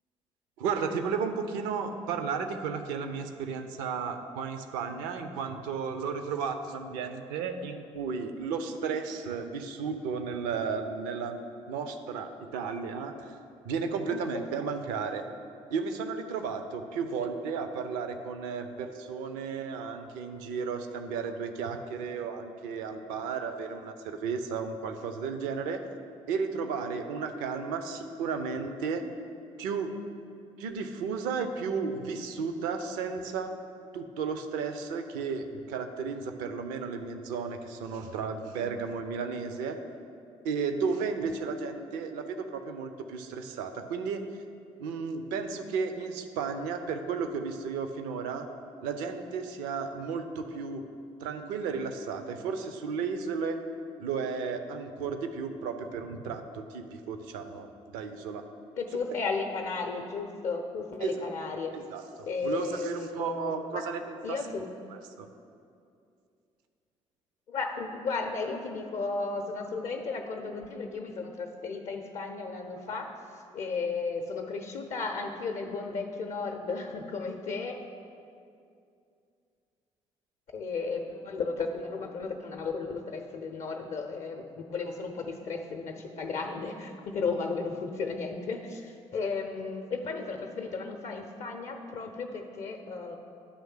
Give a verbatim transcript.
Guarda, ti volevo un pochino parlare di quella che è la mia esperienza qua in Spagna, in quanto l'ho ritrovato un ambiente in cui lo stress vissuto nel- nella nostra Italia viene completamente a mancare. Io mi sono ritrovato più volte a parlare con eh, persone anche in giro, a scambiare due chiacchiere o anche al bar, avere una cerveza o un qualcosa del genere e ritrovare una calma sicuramente più più diffusa e più vissuta senza tutto lo stress che caratterizza perlomeno le mie zone che sono tra il Bergamo e il milanese, e dove invece la gente la vedo proprio molto più stressata. Quindi, mhmm, penso che in Spagna, per quello che ho visto io finora, la gente sia molto più tranquilla e rilassata e forse sulle isole lo è ancor di più proprio per un tratto tipico, diciamo, da isola. Che tu sei alle Canarie, giusto? Tu sei alle Esatto, Canarie. esatto. Volevo sapere un Eh, po' ma cosa ne io pensassi tu su questo. Gua- Guarda, io ti dico, sono assolutamente d'accordo con te perché io mi sono trasferita in Spagna un anno fa e sono cresciuta anch'io nel buon vecchio nord come te e poi sono trasferita a Roma proprio perché non avevo quello stress del nord, eh, volevo solo un po' di stress in una città grande come Roma dove non funziona niente. Ehm, E, poi mi sono trasferita un anno fa in Spagna proprio perché eh,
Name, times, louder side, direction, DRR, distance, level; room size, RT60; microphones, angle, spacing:
voice 1, 0.6-13.3 13.6-15.2 15.7-25.8 26.3-29.0 29.6-29.9 30.6-33.5 33.9-39.8 40.4-44.2 44.8-48.5 48.8-50.8 51.2-53.6 54.0-57.7 57.9-58.4 61.0-62.0 62.4-64.0 64.3-64.4 64.9-65.3, right 5 dB, 65° right, 7 dB, 0.5 m, -33 dB
voice 2, 14.1-14.4 58.8-61.7 62.2-63.9 64.2-64.7 67.5-73.1 73.5-77.8 80.5-93.2, left 4 dB, 45° left, 3 dB, 0.6 m, -34 dB
9.6 x 3.2 x 6.3 m, 2.5 s
figure-of-eight pair, 45°, 16 cm